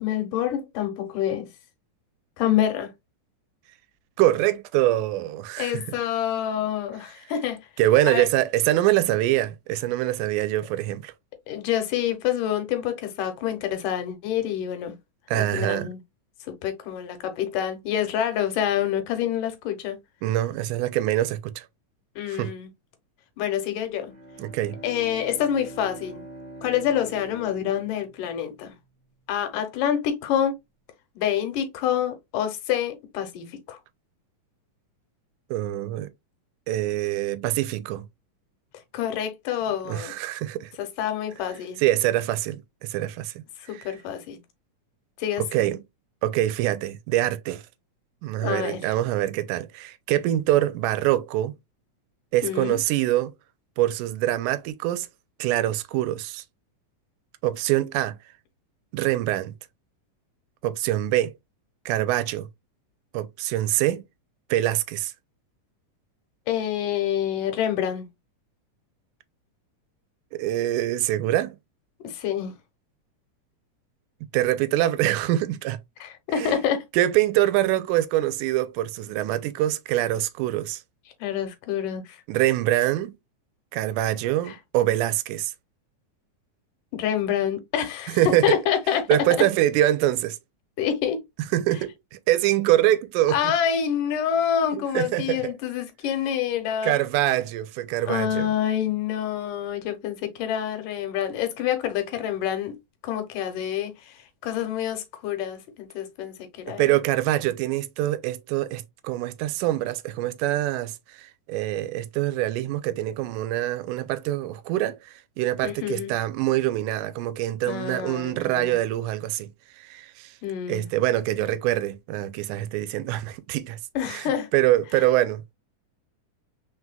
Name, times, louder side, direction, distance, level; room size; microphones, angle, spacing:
voice 1, 0.0-1.5 2.4-2.9 5.6-7.6 8.1-8.3 11.5-14.9 15.3-16.0 16.4-20.0 22.2-22.7 23.4-24.1 24.8-26.2 26.6-28.7 29.3-30.6 31.2-33.8 38.9-40.1 40.8-41.8 43.6-44.4 45.2-45.7 48.4-48.8 52.4-52.8 66.5-68.0 72.0-72.5 76.0-76.8 81.2-82.2 84.5-84.6 86.9-89.1 90.8-91.2 93.3-97.0 98.1-102.8 103.0-107.0 115.6-116.1 117.7-118.7 120.4-120.9 124.0-124.5, left 9 dB, 80° left, 2.5 m, -27 dB
voice 2, 4.2-5.8 7.8-11.1 15.3-15.9 20.2-21.7 22.3-22.5 24.4-24.8 35.5-36.1 36.7-38.1 39.9-40.7 41.8-43.9 45.5-45.8 46.2-47.6 48.2-51.5 52.3-53.3 53.8-55.1 55.4-56.4 57.4-58.2 58.9-59.5 60.6-61.3 61.9-62.5 63.1-64.0 64.5-65.1 70.3-71.6 74.3-75.8 76.4-76.5 76.9-80.8 82.3-83.1 83.7-85.5 88.1-88.6 89.1-90.4 91.5-93.5 94.7-95.5 96.8-98.5 106.8-120.3 120.7-123.8 124.1-125.5, right 14 dB, 80° right, 1.9 m, -24 dB
Bowed string instrument, 24.0-28.6, right 2 dB, 25° right, 0.6 m, -43 dB
4.7 x 4.0 x 2.2 m
omnidirectional pair, 3.8 m